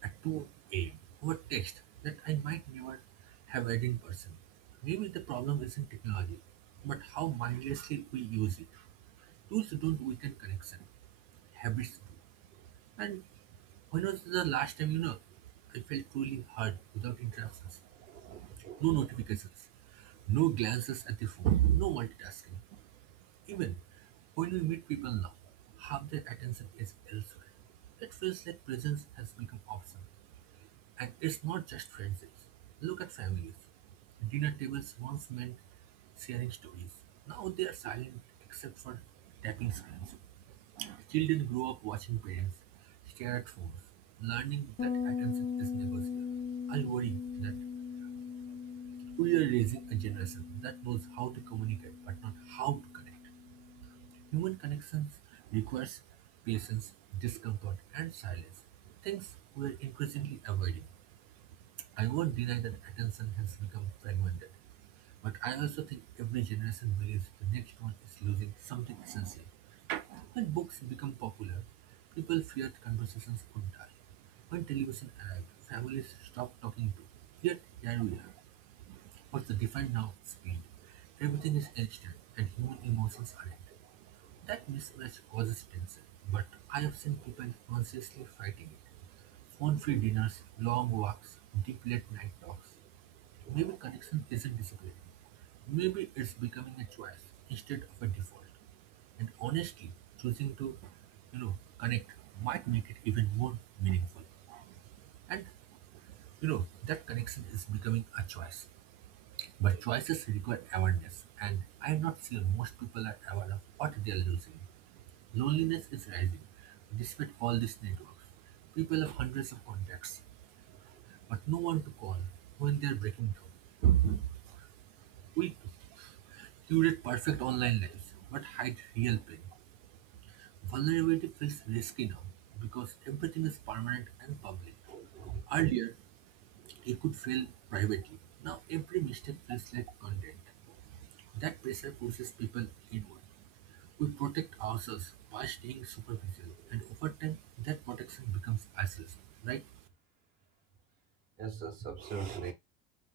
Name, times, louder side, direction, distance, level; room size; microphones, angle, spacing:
voice 1, 0.0-4.4 4.8-6.4 6.8-10.9 11.3-12.2 13.0-13.4 13.7-17.8 18.3-22.9 23.5-25.4 25.7-27.5 28.0-30.1 30.5-30.7 31.0-32.5 32.8-33.6 34.2-35.6 36.2-38.2 38.5-40.2 40.5-43.9 44.2-46.3 46.7-47.6 48.0-48.1 49.2-53.2 53.8-54.0 54.3-56.0 56.4-60.9 61.8-98.6 99.1-129.5 129.8-129.9 130.2-149.8, right 14 dB, 85° right, 0.5 m, -36 dB
voice 2, 17.9-18.8 83.1-83.2 83.8-83.9 84.2-84.4 85.4-85.5 88.2-88.3 93.4-93.7 120.7-121.1 134.9-135.4 136.6-136.7 151.4-152.5, right 7 dB, 30° right, 0.7 m, -43 dB
Bass guitar, 44.8-54.1, left 6 dB, 30° left, 0.7 m, -40 dB
2.8 x 2.1 x 3.2 m
cardioid pair, 160°, 29 cm